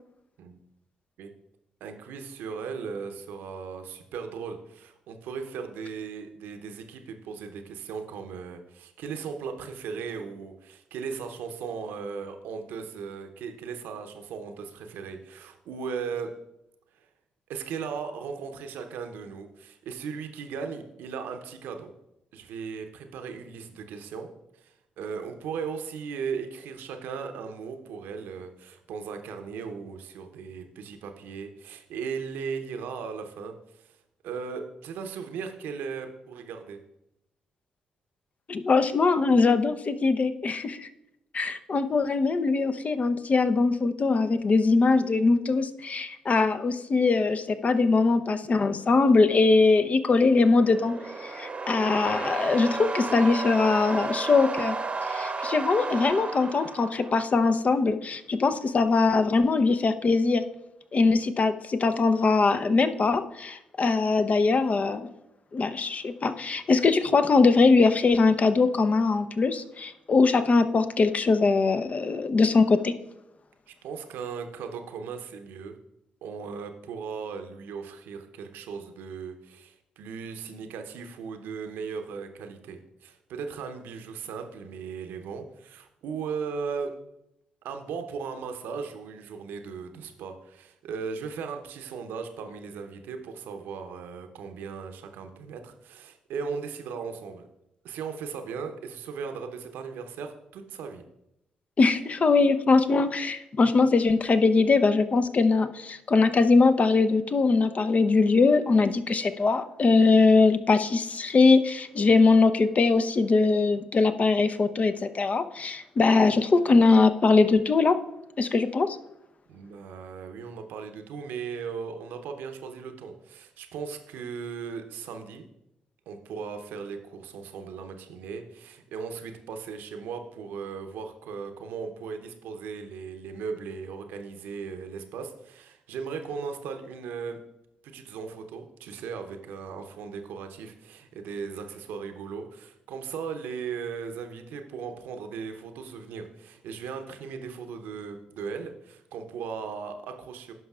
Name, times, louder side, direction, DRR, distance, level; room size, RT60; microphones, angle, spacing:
voice 1, 1.8-16.3 17.5-21.9 22.3-24.3 24.5-34.0 34.2-36.8 73.7-75.7 76.2-86.9 87.6-97.4 97.8-101.0 119.5-125.4 126.1-137.4 137.8-150.5, right 6 dB, 70° right, 6 dB, 0.7 m, -37 dB
voice 2, 38.5-40.9 41.3-50.9 51.2-54.8 55.1-60.4 60.9-65.1 65.5-72.9 101.8-118.0 118.4-119.0, left 4 dB, 45° left, 10 dB, 0.7 m, -22 dB
sound 1, 50.3-57.4, right 3 dB, 35° right, 0.8 m, -33 dB
16.5 x 5.5 x 2.4 m, 0.86 s
hypercardioid pair, 40°, 3 cm